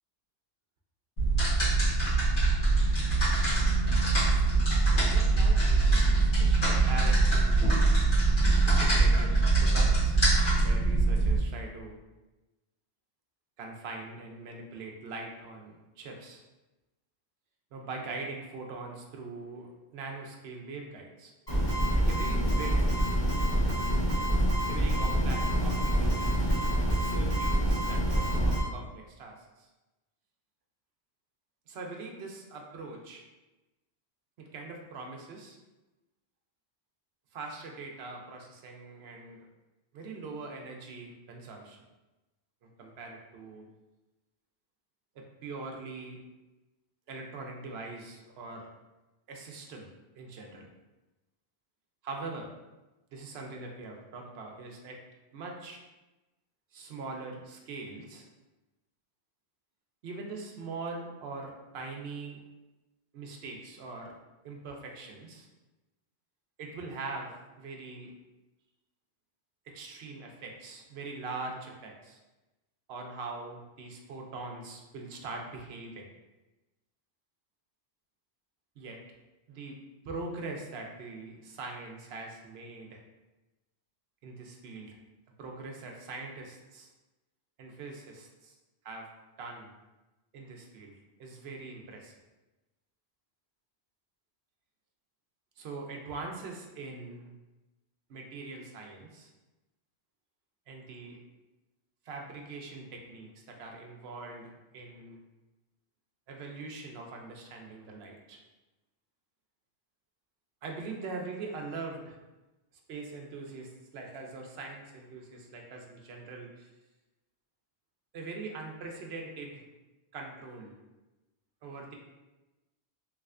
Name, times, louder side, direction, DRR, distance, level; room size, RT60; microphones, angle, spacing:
sound 1, 1.2-11.4, right 3 dB, 85° left, 1.9 m, -23 dB
voice 1, 4.9-7.8 8.7-12.0 13.6-16.4 17.7-21.3 21.8-22.8 24.7-26.4 27.0-29.7 31.7-33.2 34.4-35.6 37.3-39.4 39.9-41.8 42.6-43.6 45.2-46.2 47.1-48.7 49.3-49.9 50.1-50.7 52.0-52.5 53.1-55.0 55.3-55.8 56.7-58.3 60.0-62.4 63.1-64.2 64.4-65.5 66.6-68.1 69.7-72.2 72.9-76.1 78.8-79.0 79.5-79.8 80.0-83.0 84.2-85.0 85.4-86.9 87.6-88.5 88.8-89.1 89.4-89.7 90.3-90.9 91.2-92.1 95.6-97.3 98.1-99.3 100.7-101.2 102.0-105.2 106.3-108.4 110.6-112.2 112.9-116.7 118.1-119.6 120.1-120.7 121.6-121.9, right 3 dB, 70° right, 1 dB, 0.8 m, -42 dB
sound 2, 21.5-28.6, right 1 dB, 40° left, 1.5 m, -26 dB
3.3 x 3.2 x 2.4 m, 1.1 s
omnidirectional pair, 1.1 m